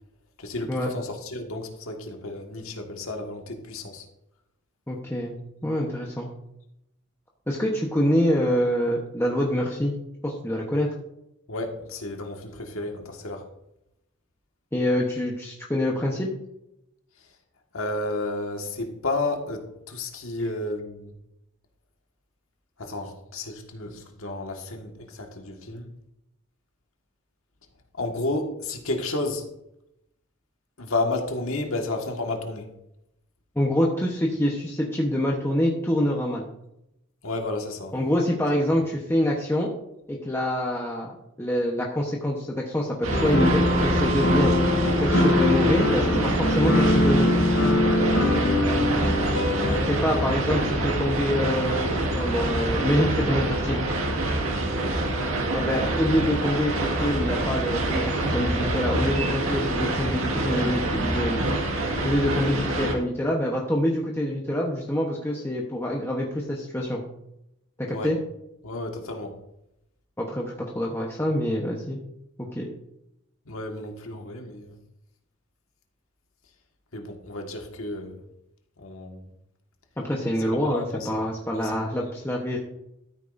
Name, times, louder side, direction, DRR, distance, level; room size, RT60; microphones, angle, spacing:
voice 1, 0.4-4.1 11.5-13.4 17.7-21.1 22.8-25.9 28.0-29.4 30.8-32.7 37.2-37.9 38.7-38.8 49.6-50.3 67.9-68.1 68.6-69.3 73.5-74.8 76.9-78.2 78.8-79.2 80.5-81.2 81.5-82.0, left 2 dB, 75° left, 3 dB, 1.7 m, -32 dB
voice 2, 4.9-6.3 7.5-9.9 10.2-10.9 14.7-16.3 33.6-36.5 37.9-39.7 40.1-41.1 41.4-44.5 45.0-47.4 49.8-53.8 55.5-61.5 62.0-67.0 67.8-68.2 70.2-72.0 72.4-72.7 80.0-82.6, left 1 dB, 10° left, -2 dB, 1.0 m, -26 dB
sound 1, 43.0-62.9, right 2 dB, 80° right, 1.9 m, -26 dB
sound 2, 43.1-49.7, left 1 dB, 50° left, 1.2 m, -23 dB
13.5 x 9.2 x 2.6 m, 0.83 s
head